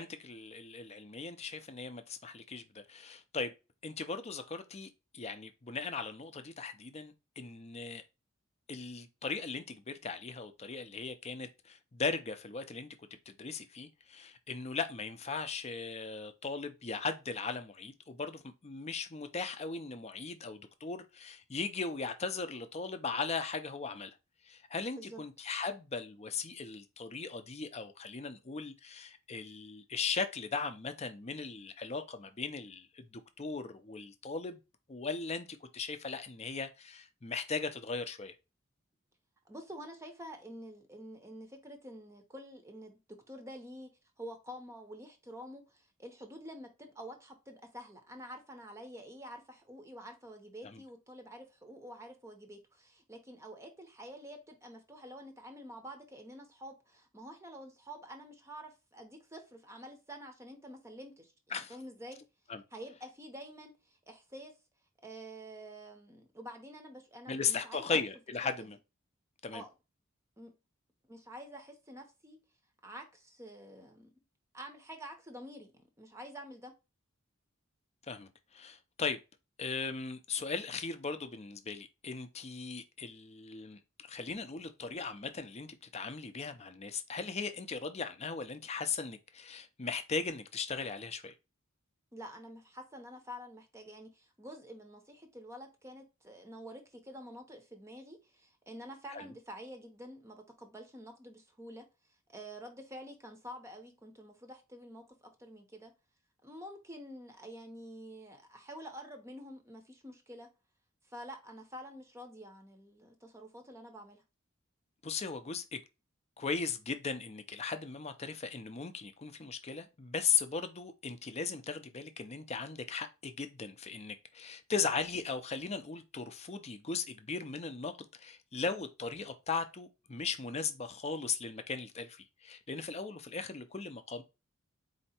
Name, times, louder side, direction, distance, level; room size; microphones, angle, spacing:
voice 1, 0.0-3.5 3.8-4.9 5.1-8.0 8.7-12.9 13.3-24.1 24.5-33.1 33.4-34.6 34.9-35.5 35.7-38.3 50.7-50.8 61.5-61.8 62.5-62.6 67.3-68.8 69.4-69.6 78.1-79.2 79.6-83.8 84.1-85.7 85.9-91.3 99.1-99.3 115.0-115.8 116.4-134.2, left 5 dB, 30° left, 0.6 m, -38 dB
voice 2, 39.5-43.9 44.2-62.2 62.7-64.6 65.0-68.0 68.6-68.7 69.5-69.7 70.4-70.5 71.1-72.4 72.8-74.1 74.5-76.7 92.1-101.9 102.3-105.0 105.4-105.9 106.4-110.5 111.1-114.2, equal, 15° right, 0.7 m, -48 dB
4.4 x 2.8 x 4.2 m
head